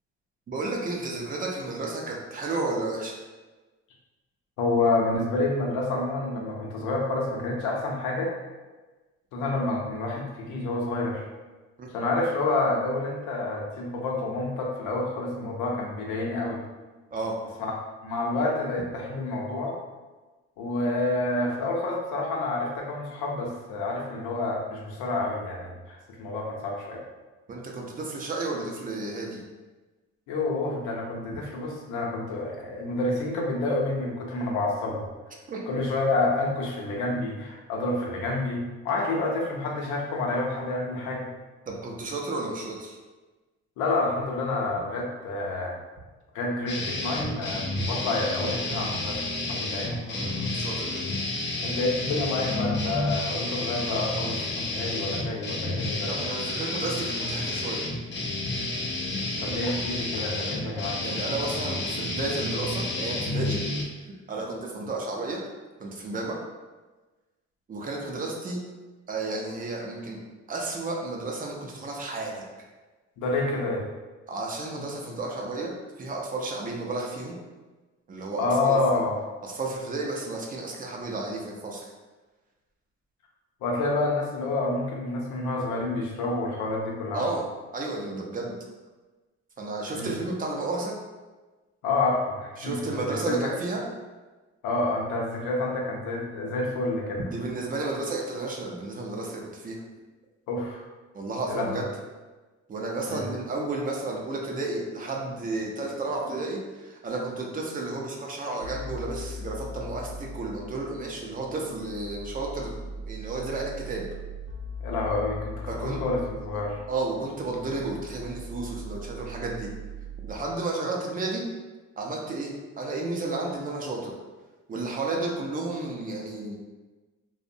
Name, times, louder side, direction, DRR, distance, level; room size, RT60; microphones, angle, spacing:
voice 1, 0.5-3.2 11.8-11.9 17.1-17.4 27.5-29.4 35.5-35.6 41.7-43.0 50.1-51.0 56.0-57.8 60.3-60.6 61.0-63.7 64.3-65.4 65.8-66.4 67.7-68.6 69.1-70.2 70.5-72.4 74.3-77.4 78.1-78.8 79.4-81.9 87.1-87.5 87.7-88.5 89.6-91.0 92.6-93.8 97.3-99.8 101.1-101.9 102.7-112.7 113.1-114.0 115.7-116.0 116.9-119.7 120.3-121.4 122.0-124.1 124.7-126.5, right 2 dB, 30° right, -1 dB, 0.4 m, -32 dB
voice 2, 4.6-8.3 9.3-11.3 11.9-16.6 17.6-17.8 18.0-19.8 20.6-27.0 30.3-35.1 35.7-41.3 43.8-45.8 46.3-49.2 49.5-50.0 51.6-56.1 59.4-61.0 73.2-73.9 78.4-79.1 83.6-87.3 89.9-90.1 91.8-93.5 94.6-97.2 100.5-100.8 101.5-101.8 103.1-103.3 114.8-116.8, left 2 dB, 90° left, -1 dB, 0.6 m, -28 dB
sound 1, 46.7-63.8, left 2 dB, 40° left, 0.5 m, -30 dB
sound 2, 108.6-120.3, equal, 85° right, 0.5 m, -40 dB
2.6 x 2.0 x 2.6 m, 1.2 s
cardioid pair, 115°, 29 cm